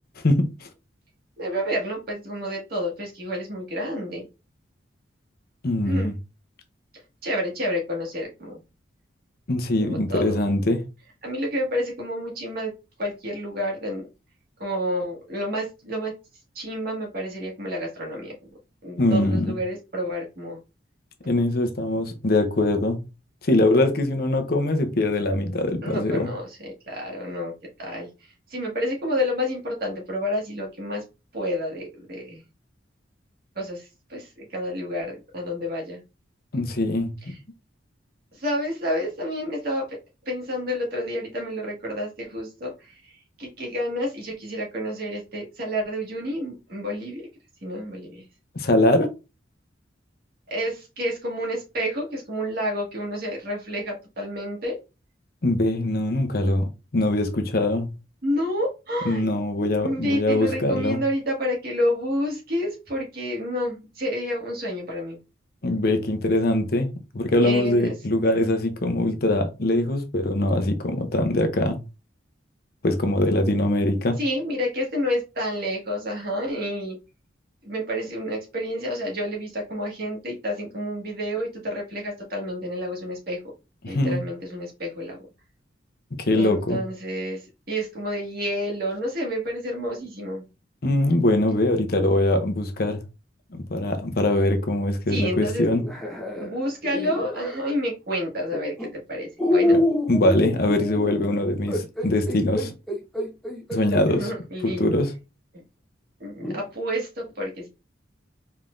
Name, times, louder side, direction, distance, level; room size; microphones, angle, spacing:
voice 1, 0.2-0.7 5.6-6.1 9.5-10.8 19.0-19.5 21.2-23.0 23.4-26.3 36.5-37.1 48.6-49.1 55.4-56.7 56.9-57.9 59.0-61.0 65.6-66.9 67.1-71.8 72.8-74.2 83.8-84.2 86.2-86.8 90.8-93.0 93.5-95.8 100.1-102.7 103.7-104.3 104.6-105.1, left 1 dB, 50° left, 0.8 m, -22 dB
voice 2, 1.4-4.3 5.9-6.1 6.9-8.6 9.8-10.4 11.2-12.7 13.0-14.1 14.6-16.1 16.6-18.4 18.8-20.6 25.8-27.5 27.8-31.0 31.3-32.4 33.6-36.0 37.2-37.4 38.3-40.0 40.3-47.2 47.6-48.2 50.5-54.8 58.2-59.3 59.8-65.2 67.4-67.9 74.2-77.0 77.7-83.4 83.9-85.2 86.3-90.4 95.1-95.7 96.4-99.9 104.1-104.8 105.5-105.6 106.2-107.7, equal, 50° right, 1.8 m, -29 dB
sound 1, 95.8-97.7 98.5-98.9 99.4-104.1 104.7-104.8 106.4-106.6, left 1 dB, ahead, 1.1 m, -26 dB
4.3 x 3.8 x 2.5 m
head